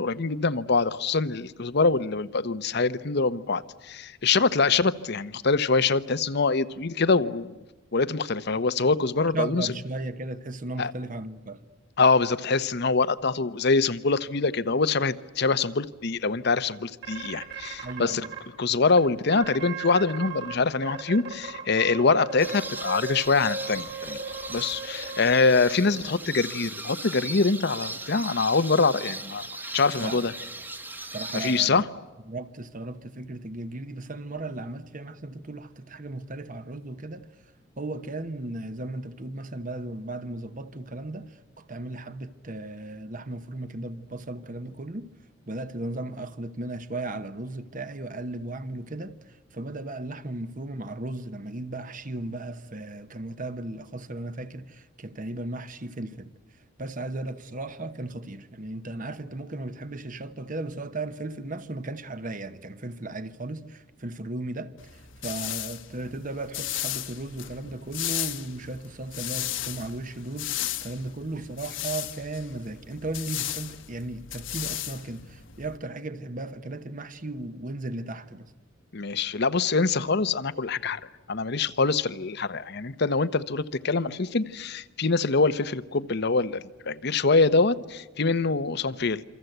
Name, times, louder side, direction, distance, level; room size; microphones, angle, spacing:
voice 1, 0.0-7.6 7.9-9.7 10.8-10.9 12.0-18.2 18.6-24.2 24.5-29.5 29.7-30.3 31.3-31.8 78.9-81.0 81.3-89.2, left 4 dB, 60° left, 0.9 m, -24 dB
voice 2, 9.3-11.6 17.8-18.4 30.0-30.3 31.1-31.8 32.3-37.3 37.8-45.1 45.5-56.3 56.8-78.5, right 2 dB, 45° right, 1.2 m, -36 dB
sound 1, 17.0-18.4 18.9-19.0 19.3-20.5 20.8-26.0, right 4 dB, 65° right, 5.2 m, -37 dB
sound 2, 22.4-31.7, right 2 dB, 10° right, 1.3 m, -38 dB
sound 3, 64.8-75.8, left 13 dB, 85° left, 1.4 m, -35 dB
27.0 x 25.0 x 8.0 m
head